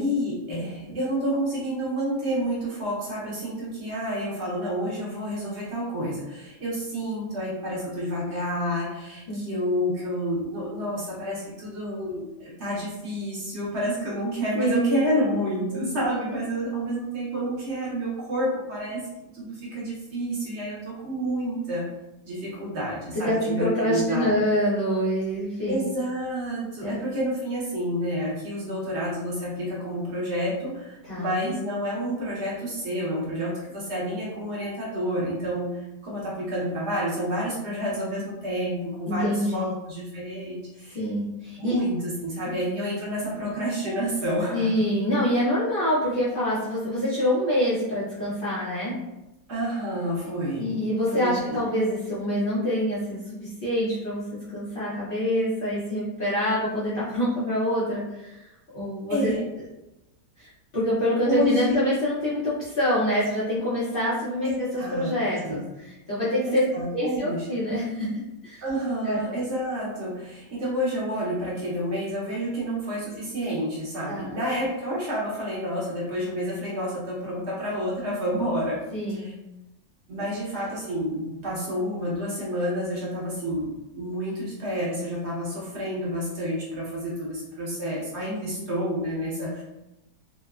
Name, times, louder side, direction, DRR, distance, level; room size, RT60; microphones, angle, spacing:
voice 1, 0.0-19.0 19.3-21.8 22.2-24.3 25.7-41.0 41.6-44.8 49.5-50.7 51.1-51.6 59.1-59.4 61.2-61.8 64.4-65.1 65.4-65.6 66.4-67.5 68.6-78.8 79.1-79.3 80.1-89.6, equal, 60° right, -6 dB, 0.7 m, -29 dB
voice 2, 0.5-1.0 9.3-9.4 14.5-15.0 15.7-16.1 23.1-25.9 26.8-27.0 31.0-31.5 39.1-39.7 40.9-41.8 44.5-48.9 50.6-59.3 60.4-60.5 60.7-66.6 66.9-68.1 68.4-68.6 69.0-69.2 74.1-74.4 78.9-79.3 88.4-88.5, equal, 90° left, -10 dB, 0.4 m, -26 dB
2.9 x 2.1 x 2.3 m, 0.96 s
omnidirectional pair, 1.9 m